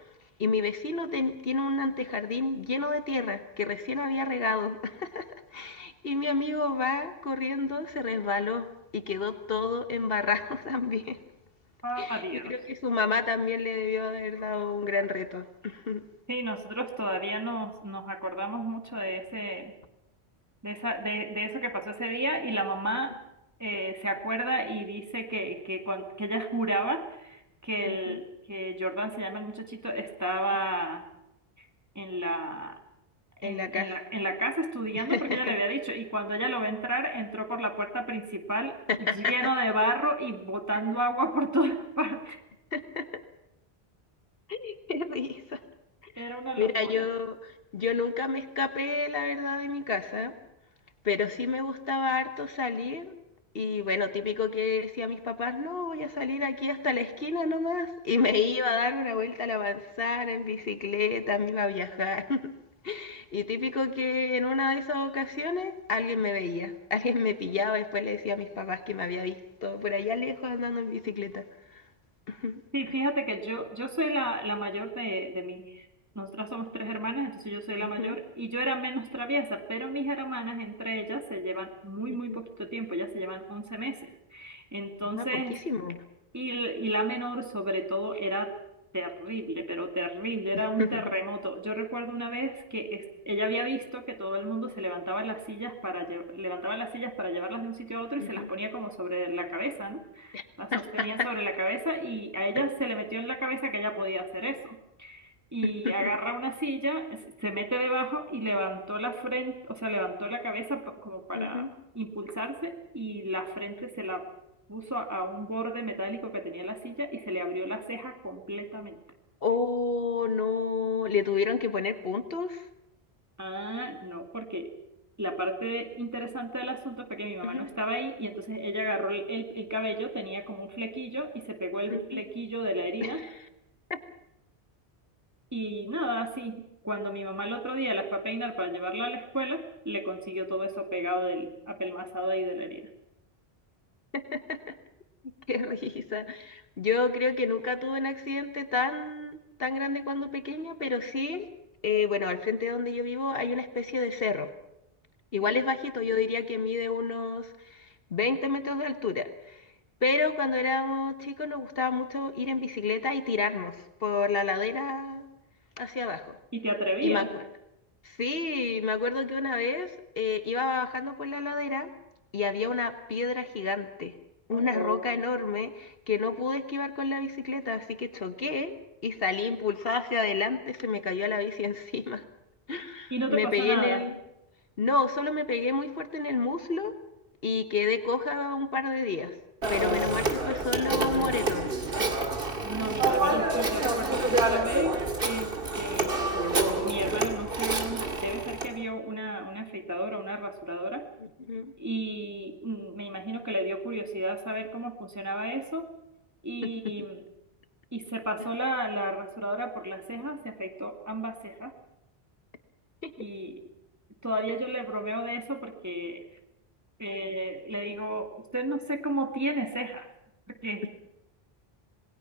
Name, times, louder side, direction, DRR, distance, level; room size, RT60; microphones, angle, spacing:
voice 1, 0.4-5.3 5.5-11.2 12.0-16.0 27.9-28.2 33.4-33.9 34.9-35.5 38.9-39.3 42.7-43.1 44.5-45.6 46.0-46.3 46.6-50.3 51.0-53.1 53.5-62.4 62.8-71.4 71.7-71.8 72.3-72.6 77.8-78.2 82.1-82.4 85.1-86.0 90.8-91.1 98.2-98.5 100.3-100.4 100.7-101.3 102.6-102.7 105.6-106.1 111.3-111.7 119.4-122.7 127.4-127.7 131.9-132.2 133.0-133.1 133.9-134.0 144.1-144.7 145.5-151.5 151.8-154.5 155.3-159.6 160.0-165.3 165.8-166.4 167.0-167.4 168.0-171.9 172.3-174.1 174.5-178.8 179.0-182.2 182.7-184.2 184.8-186.9 187.4-189.4 189.7-191.7 201.5-201.7 206.6-207.1 213.0-213.1, left 4 dB, 65° left, 9 dB, 1.5 m, -30 dB
voice 2, 11.8-12.5 16.3-19.7 20.6-23.1 23.6-31.0 31.6-31.7 32.0-32.7 33.4-42.4 46.2-47.1 72.7-75.9 76.2-85.6 86.3-88.5 88.9-111.7 111.9-114.2 114.7-119.0 123.4-124.7 125.2-133.2 135.5-136.6 136.8-142.9 155.4-155.6 166.5-167.3 174.5-175.0 183.1-184.0 192.6-196.3 196.8-201.0 201.8-205.9 206.4-207.2 207.9-211.7 213.2-213.6 214.2-216.2 217.0-220.1 220.6-220.9, right 1 dB, 15° right, 4 dB, 2.2 m, -32 dB
Telephone, 189.6-198.7, right 2 dB, 60° right, 2.5 m, -28 dB
27.0 x 20.0 x 5.9 m, 0.87 s
omnidirectional pair, 1.1 m